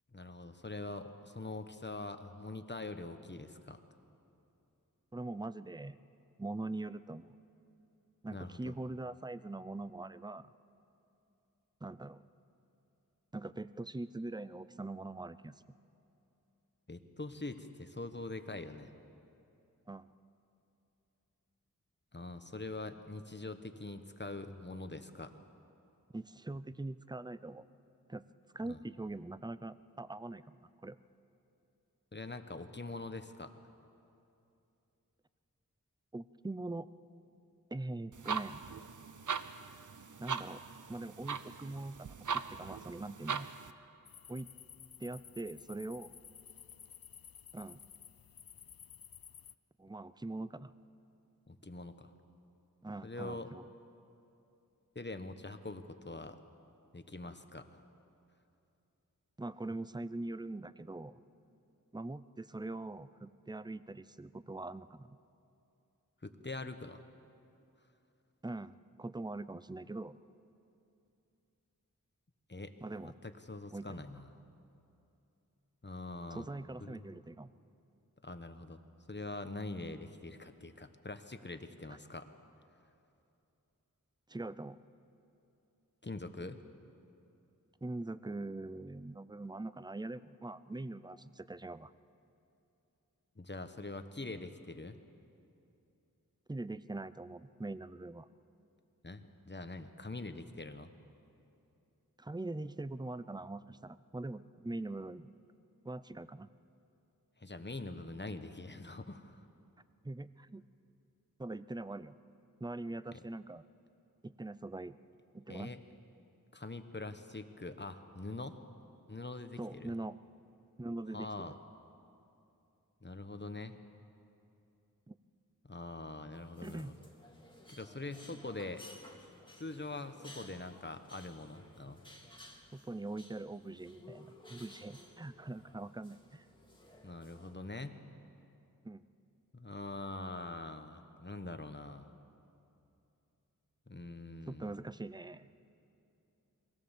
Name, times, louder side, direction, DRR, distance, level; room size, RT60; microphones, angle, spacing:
voice 1, 0.1-3.8 8.3-8.7 16.9-18.9 22.1-25.3 28.7-28.8 32.1-33.5 51.5-52.1 53.0-53.5 54.9-56.4 56.9-57.8 66.2-67.0 72.5-72.7 73.0-74.4 75.8-76.5 76.8-77.2 78.2-78.8 79.1-82.3 86.0-86.6 93.4-95.0 99.0-100.9 107.4-109.5 113.1-113.2 115.5-115.8 116.5-118.6 119.1-119.9 121.1-121.6 123.0-123.8 125.6-127.0 127.7-128.8 129.6-132.0 137.0-138.0 139.5-142.1 143.9-144.7, left 2 dB, 30° left, 9 dB, 1.1 m, -44 dB
voice 2, 5.1-6.0 6.4-7.4 8.2-10.5 11.8-12.2 13.3-15.6 19.9-20.1 26.1-27.6 28.1-28.2 28.5-31.0 36.1-36.9 37.7-38.6 40.2-40.6 40.9-43.5 44.3-44.5 45.0-46.1 47.5-47.8 49.8-50.7 52.8-53.7 59.4-61.2 61.9-65.2 68.4-70.2 72.8-73.1 73.7-74.0 76.3-77.5 79.8-80.0 84.3-84.8 87.8-91.9 96.5-98.3 102.2-105.3 105.8-106.5 110.0-110.6 111.4-112.1 112.6-113.6 114.2-115.0 115.3-115.7 119.6-120.2 120.8-121.5 125.1-125.2 126.6-126.9 132.7-136.5 138.8-139.0 144.5-145.5, right 2 dB, 15° right, 15 dB, 0.5 m, -42 dB
sound 1, 38.1-43.7, right 6 dB, 60° right, 0.7 m, -40 dB
sound 2, 44.1-49.5, left 8 dB, 90° left, 0.5 m, -54 dB
sound 3, 126.3-137.6, left 1 dB, 15° left, 2.2 m, -57 dB
23.0 x 17.0 x 7.3 m, 2.7 s
wide cardioid pair, 45°, 34 cm